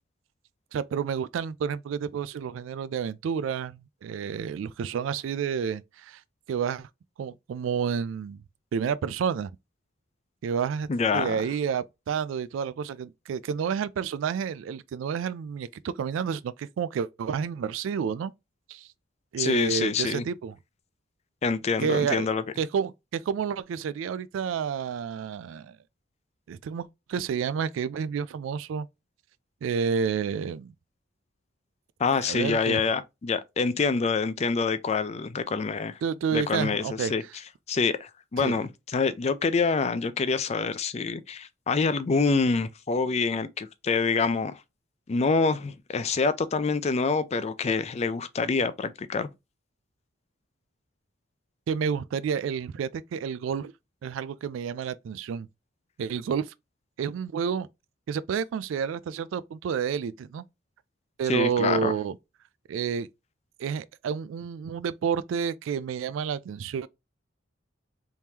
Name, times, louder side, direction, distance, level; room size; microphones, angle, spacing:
voice 1, 0.7-6.2 6.5-6.9 7.2-8.4 8.7-9.5 10.4-10.9 11.1-18.3 18.7-18.9 19.3-20.5 21.8-22.3 22.6-25.7 26.5-28.9 29.6-30.7 32.2-32.9 36.0-37.1 38.4-38.6 51.7-53.7 54.0-55.5 56.0-56.5 57.0-57.7 58.1-60.4 61.2-62.1 62.7-63.1 63.6-66.9, right 7 dB, 80° right, 0.3 m, -30 dB
voice 2, 10.9-11.4 19.4-20.2 21.4-22.4 32.0-36.0 36.3-37.2 37.7-44.6 45.1-49.3 61.3-61.9, left 4 dB, 35° left, 0.4 m, -26 dB
3.5 x 3.0 x 2.8 m
head